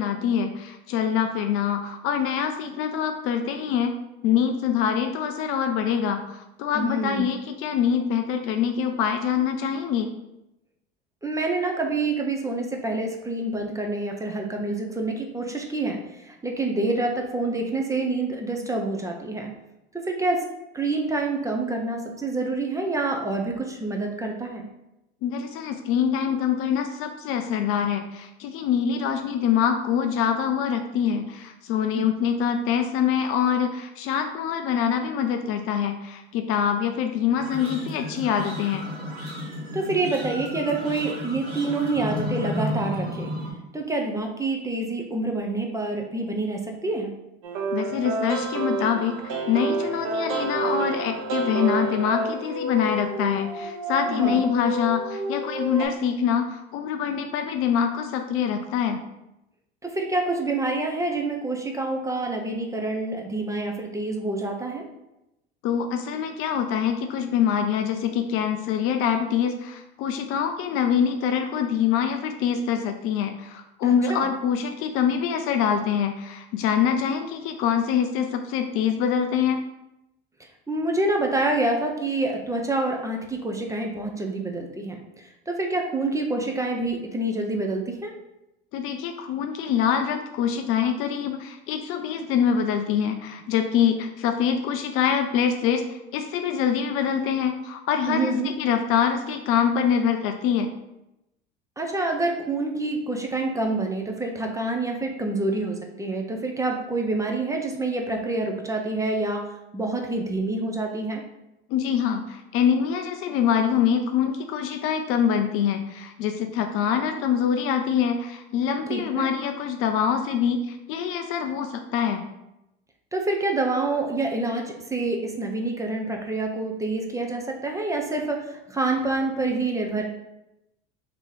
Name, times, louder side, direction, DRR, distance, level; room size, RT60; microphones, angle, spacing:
voice 1, 0.0-3.9 4.2-10.1 25.2-38.8 47.7-59.0 65.6-79.6 88.7-100.7 111.7-122.2, left 8 dB, 50° left, 6 dB, 0.4 m, -25 dB
voice 2, 6.7-7.3 11.2-19.5 19.9-20.5 20.7-24.7 31.9-32.1 39.7-43.3 43.7-47.1 54.1-54.4 59.8-64.9 73.8-74.3 80.4-88.2 98.1-98.5 101.8-109.5 109.7-111.2 118.9-119.3 123.1-130.0, right 2 dB, 10° right, 2 dB, 0.6 m, -27 dB
sound 1, 37.4-43.5, left 1 dB, 80° right, 1.0 m, -32 dB
sound 2, 47.4-55.9, right 2 dB, 60° right, 0.8 m, -29 dB
3.0 x 2.8 x 3.8 m, 0.89 s
hypercardioid pair, 75°, 30 cm